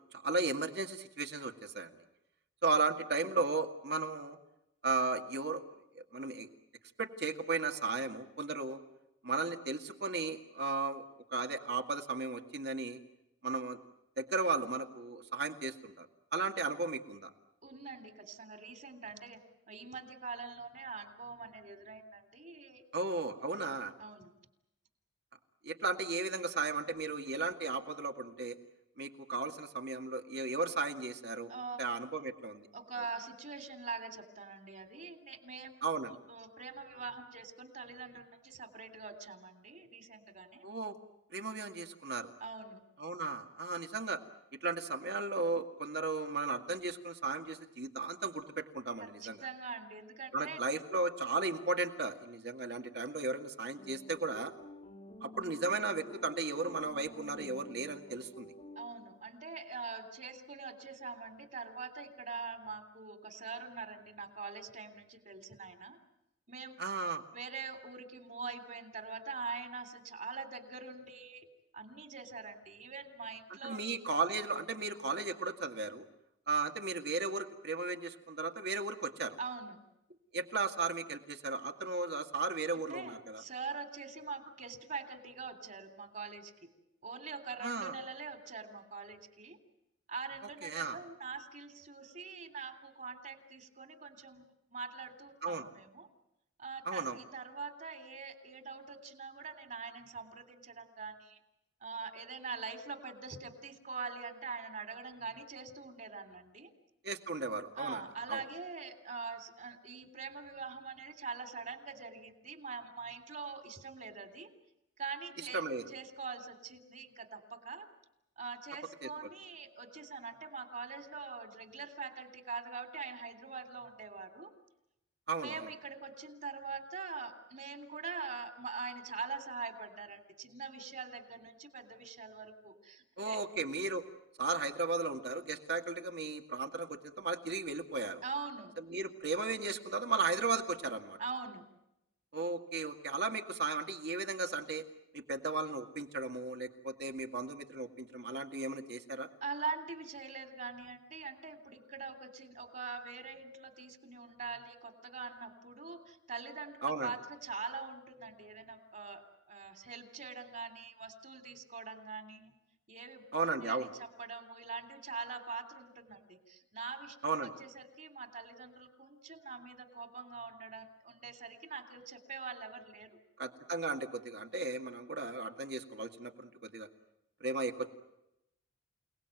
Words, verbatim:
చాలా emergency situations వచ్చేసాయండి. So, అలాంటి టైంలో మనం ఆహ్, ఎవరో మనం ఎ ఎక్స్‌పెక్ట్ చేయకపోయిన సాయము కొందరు మనల్ని తెలుసుకొని ఆహ్, ఒక అదే ఆపద సమయం వచ్చిందని మనం దగ్గర వాళ్ళు మనకు సహాయం చేస్తుంటారు. అలాంటి అనుభవం మీకుందా? ఉందండి. ఖచ్చితంగా. రీసెంట్ అంటే ఈ మధ్య కాలంలోనే ఆ అనుభవం అనేది ఎదురైందండి. ఓహ్! అవునా? అవును. ఎట్లా అంటే ఏ విధంగా సాయం? అంటే మీరు ఎలాంటి ఆపదలో పడుంటే మీకు కావాల్సిన సమయంలో ఎ ఎవరు సాయం జేశారు? అంటే ఆ ఆహ్, అనుభవం ఎట్లా ఉంది? ఒక అవును. సిట్యుయేషన్ లాగా చెప్తానండి అది. నే మేము అవునండి. ఆహ్, ప్రేమ వివాహం చేసుకొని తల్లిదండ్రుల నుంచి సెపరేట్‌గా వచ్చామండి రీసెంట్‌గానే. ఓహ్! ప్రేమ వివాహం చేసుకున్నారు. అవును. అవునా? ఆ! నిజంగా ఇట్లాంటి సమయాల్లో కొందరు మనల్ని అర్థం చేసుకొని సాయం చేస్తే జీవితాంతం గుర్తుపెట్టుకుంటామండి నిజంగా. ఖచ్చితంగా అండి. ఎందుకంటే మనకు లైఫ్‌లో చాలా ఇంపార్టెంట్ నిజంగా ఇలాంటి టైంలో ఎవరైనా సాయం చేస్తే కూడా అప్పుడు నిజమైన వ్యక్తిత్వం అంటే ఎవరు మన వైపు ఉన్నారు, ఎవరు లేరని తెలుస్తుంది. అవును. అంటే ఆహ్, చేసుకొని వచ్చేసామండి. తర్వాత ఇక్కడ మాకు ఒక సార్ ఉన్నారండి. నా కాలేజ్ టైమ్ నుంచి తెలిసినాయన. మేము ఆ! వేరే ఊరికి మూవ్ అయిపోయిన తర్వాత ఆయన అసలు చాలా దగ్గరుండి అన్నీ చేశారండి. ఈవెన్ మా అంటే ఇంట్లో మీ కాలేజ్‌లో అంటే మీరు కాలేజ్ ఎక్కడో చదివారు. ఆహ్, అంటే మీరు వేరే ఊరికి ప్రేమ వివాహం చేసుకున్న తర్వాత వేరే ఊరికొచ్చారు. అవును. ఎట్లా సార్ మీకు హెల్ప్ చేశారు? అతను సార్ వేరే ఊర్లో అంటే ఉన్నారు కదా! సారొచ్చేసి మాకు గెస్ట్ ఫ్యాకల్టీగా వచ్చారు మా కాలేజ్‌కి. ఓన్లీ ఒక రెండు ఆ! నెలలే వచ్చారు మా కాలేజ్‌కి. ఆ రెండు ఓకే. ఆ! నెలల్లో నా స్కిల్స్ చూసి నాకు కాంటాక్ట్ తీసుకొని కొంచెం మాట్లాడుతూ ఉన్నాము అవును. మేము. ఆహ్, త ఈ అవునవును. తర్వాత ఏ ఏ డౌటొచ్చినా గూడా నేను ఆయనని సంప్రదించడం గానీ, ఆహ్, ఏదైనా లైఫ్‌లో పెద్ద స్టెప్ తీసుకోవాలి అంటే ఆయనని అడగడం గానీ చేస్తూ ఉండేదాన్నండి. చేస్తూ ఉండేవారు. ఆ! అవునండి. అవును. అలాగే ఆహ్, స్ ఆహ్, ఈ ప్రేమ వివాహం అనేది చాలా సడెన్‌గా జరిగింది. మా మా ఇంట్లో ఇష్టం లేదది. కానీ చే ఇష్టం లేదు. చేసుకోవాల్సొచ్చింది ఇంక తప్పక. ఆహ్, తప్పక చేసుకోవాలి. చేసుకొని వచ్చేసాను. అంటే మా కాలేజ్‌లో రెగ్యులర్ ఫ్యాకల్టీ కాదు కాబట్టి ఆయన హైదరాబాద్‌లో ఉండేవారు. అవును. మేము అవును. ఇక్కడికొచ్చిన తర్వాత నేను కూడా మ ఆయన చాలా సహాయపడ్డారండి. చిన్న విషయాల దగ్గర నుంచి పెద్ద విషయాల వరకు. అంటే ఓకే. మీరు సార్ హైదరాబాద్‌లో ఉంటారు. గెస్ట్ ఫ్యాకల్టీగా మీ ప్రాంతానికొచ్చిన తర్వాత మళ్ళీ తిరిగి వెళ్ళిపోయారు. అవును. సో, మీరు ప్రేమ వివాహం చేసుకున్న తర్వాత మళ్ళీ హైదరాబాద్‌కొచ్చారన్నమాట. అవును. ఓకే. ఓకే. అలా మీకు సాయం అంటే ఏ విధంగా స అంటే మీ పెద్దవాళ్ళని ఒప్పించడము, లేకపోతే మీ బంధుమిత్రులను ఒప్పించడం అలాంటివి ఏమైనా చేశారా? అలాంటివి చేయలేదు గానీయండి. అంటే ఇప్పుడిక్కడ ఒక చిన్ ఒక వేరే ఇంట్లో తీసుకొని ఉండాలి కొత్తగా అన్నప్పుడు, తల్లిదండ్రుల అవునండి. పాత్ర చాలా ఉంటుందండి. ఏదైనా ఆహ్, ఆహ్, హెల్ప్ చేయడం గానీ, వస్తువులు తీసుకోవడం గానీ, ఏవి అవునండి. బావున్నాయని అవును. చెప్పడము, ఇలాంటివి చాలా పాత్ర ఉంటుందండి. నా అవునండి. విషయానికొచ్చేసరికి మా తల్లిదండ్రులు కొంచెం నా మీద కోపంగా ఉండడం ఉండేసరికి నాకు చెప్పేవాళ్ళెవరు లేరు. ఖచ్చితంగా అండి కొద్దిగా అంటే మనం కూడా అర్థం చేసుకోవాలి. వాళ్ళు చిన్నప్పటి నుండి కొద్దిగా ప్రేమ ఎక్కువ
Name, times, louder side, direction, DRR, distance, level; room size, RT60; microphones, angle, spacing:
voice 1, 0.2-1.9 2.6-4.4 4.8-5.6 6.1-6.5 7.0-8.8 9.2-11.0 11.3-13.0 13.4-13.8 14.2-16.1 16.3-17.3 22.9-23.9 25.6-28.6 29.0-31.5 31.8-32.7 35.8-36.1 40.6-41.0 41.3-42.3 43.0-44.2 44.6-49.4 50.3-54.5 55.2-58.5 66.8-67.2 73.6-76.1 76.5-79.4 80.3-83.4 87.6-87.9 90.6-91.0 95.4-95.7 96.9-97.2 107.0-108.0 108.3-108.4 115.5-115.9 119.0-119.1 125.3-125.7 133.2-134.0 134.4-138.2 138.9-141.2 142.3-144.8 145.1-149.3 156.8-157.1 163.3-163.9 167.2-167.5 173.4-176.9 177.4-177.9, right 3 dB, 60° right, 6 dB, 2.2 m, -35 dB
voice 2, 17.6-19.4 19.7-22.8 24.0-24.3 31.5-31.8 32.7-35.7 36.1-40.6 42.4-42.8 49.0-50.6 58.8-66.0 66.5-66.7 67.3-71.5 71.7-73.8 79.4-79.8 82.9-86.7 87.0-89.6 90.1-96.1 96.6-101.4 101.8-106.7 107.8-114.5 115.0-117.9 118.4-124.5 125.4-133.4 138.2-138.7 141.2-141.6 149.4-162.5 162.9-167.2 167.4-173.2, right 4 dB, 45° right, 8 dB, 3.5 m, -43 dB
sound 1, 53.8-59.2, left 1 dB, 35° left, 1.5 m, -51 dB
29.0 x 19.0 x 9.3 m, 0.85 s
head